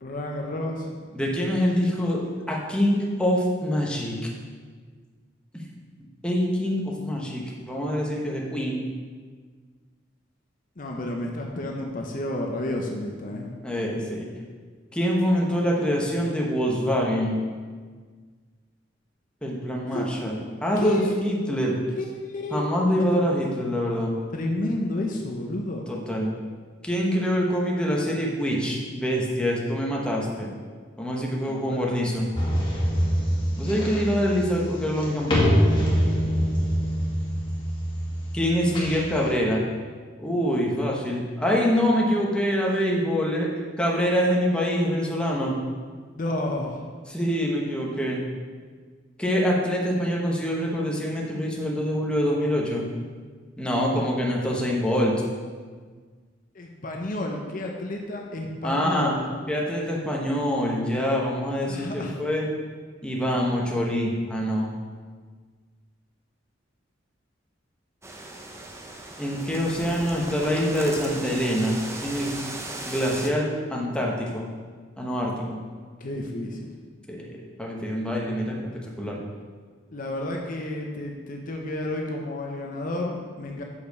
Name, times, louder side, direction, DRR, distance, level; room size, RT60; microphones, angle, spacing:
voice 1, 0.0-1.0 10.8-13.5 19.9-20.1 20.8-21.1 22.0-22.7 23.0-23.1 24.3-25.8 31.3-31.8 46.2-46.9 56.5-59.3 61.7-62.2 76.0-76.7 79.9-83.6, left 1 dB, 45° left, 1 dB, 0.7 m, -31 dB
voice 2, 1.1-2.2 2.5-4.3 6.2-8.8 13.6-14.3 14.9-17.4 19.4-21.8 22.5-24.1 25.9-26.3 26.8-30.5 31.0-32.3 33.6-35.5 38.3-39.6 40.2-43.5 43.8-45.6 47.1-48.2 49.2-52.9 53.6-55.1 58.6-59.1 59.5-62.5 63.0-64.7 69.2-72.4 72.9-74.5 75.0-75.6 77.1-77.3 77.6-79.2, equal, 5° left, -2 dB, 1.1 m, -25 dB
sound 1, 32.3-39.3, equal, 25° left, 1.6 m, -25 dB
sound 2, 68.0-73.3, right 2 dB, 15° right, 0.6 m, -37 dB
6.7 x 5.6 x 5.2 m, 1.6 s
head